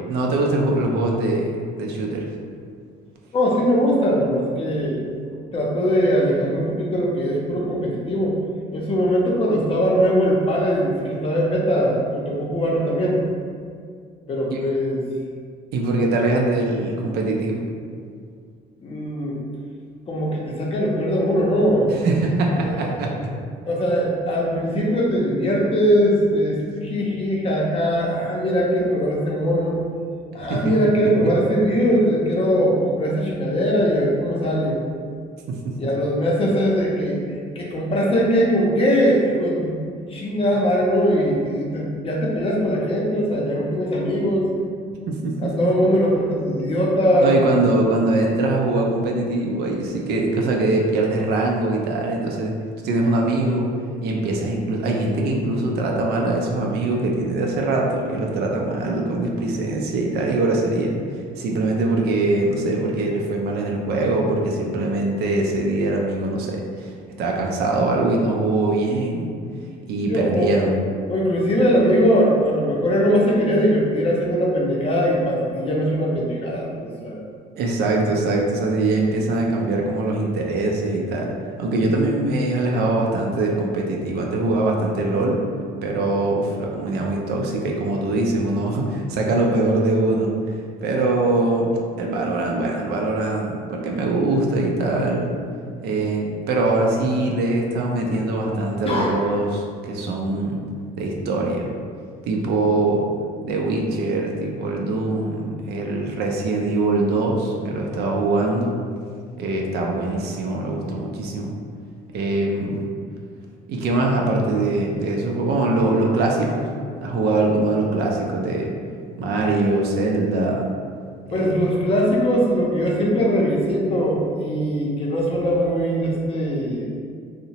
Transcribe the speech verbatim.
No te gustan los, los juegos de, de shooters. No, sí me gusta, nada más que trato de alejarme un poquito de lo que es puro competitivo. En su momento, cuando estaba nuevo el Paladins, que estaba en beta, me tocó jugarlo también, pero ¿Y, pues y por qué te alejas del competitivo? mm, como que te saca lo peor de uno, ¿no? O sea, al principio te diviertes, es jiji, jaja, ah, mira, quiero probar este mono, ah, mira, quiero probar este virus, quiero comprar esa chingadera y a ver cómo sale. Y a los meses es de que, que compraste qué, con qué, hijo de tu chingada madre, ¿no? Y, y te- ya te peleas con la gente, o sea, ya no tienes amigos, a todo el mundo lo tratas de No, idiota. y cuando, cuando entras a jugar competitivo, ahí sí que, cosa que pierdes rango y tal, entonces tú tienes un amigo y empiezas incluso, hay gente que incluso trata mal a esos amigos que tiene de hace rato, que los trata mal, con displicencia y tal, y grosería, simplemente porque, no sé, porque le fue mal en el juego, o porque simplemente ese día el amigo, no sé, estaba cansado o algo y no jugó bien y Sí, o, o- perdieron. o inclusive el amigo a lo mejor él nomás se quería divertir haciendo una pendejada y para ti ya no es una pendejada, pues, o sea, Exacto, exacto. O sea, y ya empiezan a cambiar como los intereses y tal. Aunque yo también me he alejado bastante del competitivo. Antes jugaba bastante LOL, pero uf, la comunidad muy tóxica y como tú dices, uno saca lo peor de uno. Pero el Valorant, bueno, el Valorant, porque me gusta y tal. Eh, pero ahora sí le he estado metiendo bastante a los juegos que son de historia, tipo The Witcher, tipo el Doom, el Resident Evil dos me lo he estado jugando. Eh, está buenísimo, me gustó muchísimo. Em, ¿Y qué más aparte de, de eso? Pues, bueno, lo- los clásicos. ¿Has jugado alguno de los clásicos de Mario, Zelda? pues los Eh, clásicos, lo que yo siempre revisito y que no suena muy de este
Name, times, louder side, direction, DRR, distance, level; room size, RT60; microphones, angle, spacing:
voice 1, 0.1-2.3 14.5-14.6 15.7-17.6 21.9-23.3 30.4-30.7 31.0-31.1 35.6-35.7 45.1-45.7 47.2-52.5 52.8-53.7 54.0-60.9 61.4-66.9 67.2-69.3 69.9-70.7 77.6-81.3 81.6-85.4 85.8-90.3 90.8-91.7 92.0-95.3 95.8-100.6 101.0-101.7 102.3-103.1 103.4-108.7 109.4-111.5 112.1-112.9 113.7-116.7 117.0-118.7 119.2-120.7 121.3-121.5, right 2 dB, 70° right, 0 dB, 0.5 m, -22 dB
voice 2, 3.3-5.0 5.5-8.4 8.7-13.2 14.3-15.0 18.8-19.4 20.1-21.9 22.6-23.1 23.6-29.8 30.3-34.8 35.8-37.2 37.6-39.8 40.1-44.5 45.4-47.3 70.1-70.5 71.1-77.2 98.8-99.4 121.3-126.9, equal, 35° left, -3 dB, 0.5 m, -21 dB
2.7 x 2.0 x 2.8 m, 2.1 s
cardioid pair, 110°, 17 cm